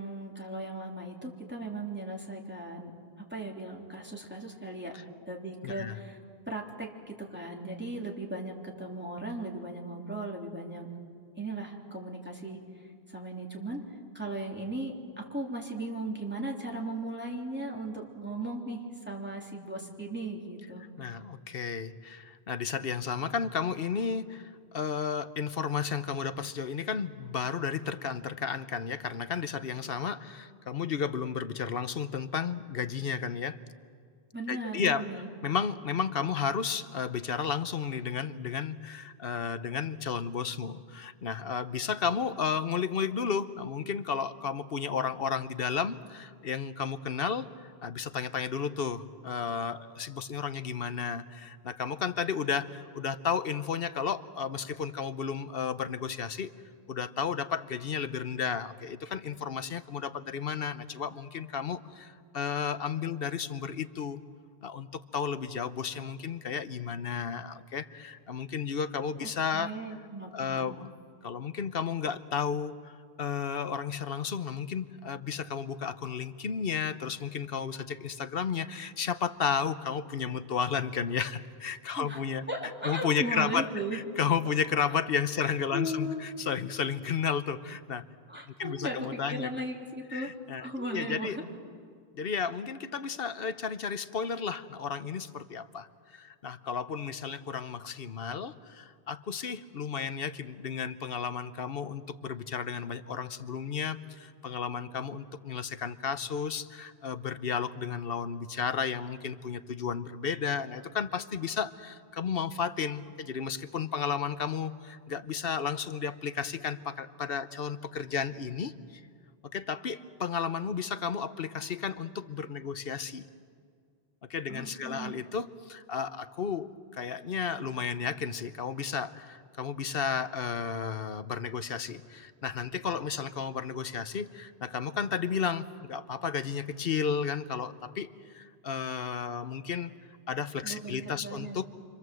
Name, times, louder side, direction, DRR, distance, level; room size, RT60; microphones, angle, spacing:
voice 1, 0.0-2.9 3.2-4.9 5.3-6.2 6.5-10.9 11.4-12.6 13.1-13.8 14.1-21.2 34.3-35.3 69.2-70.7 82.0-82.2 82.5-84.0 85.7-86.2 88.3-90.3 90.6-91.4 124.5-125.1 140.6-141.7, right 1 dB, 10° right, -1 dB, 3.3 m, -37 dB
voice 2, 5.6-6.0 21.0-33.6 34.5-35.1 35.4-56.5 56.9-64.2 64.6-69.7 70.3-70.9 71.2-72.9 73.2-82.4 82.8-88.0 88.5-89.5 90.1-91.4 92.1-119.0 119.4-123.3 124.2-139.9 140.3-141.7, left 6 dB, 65° left, 13 dB, 1.1 m, -33 dB
29.5 x 25.0 x 7.8 m, 2.1 s
omnidirectional pair, 1.1 m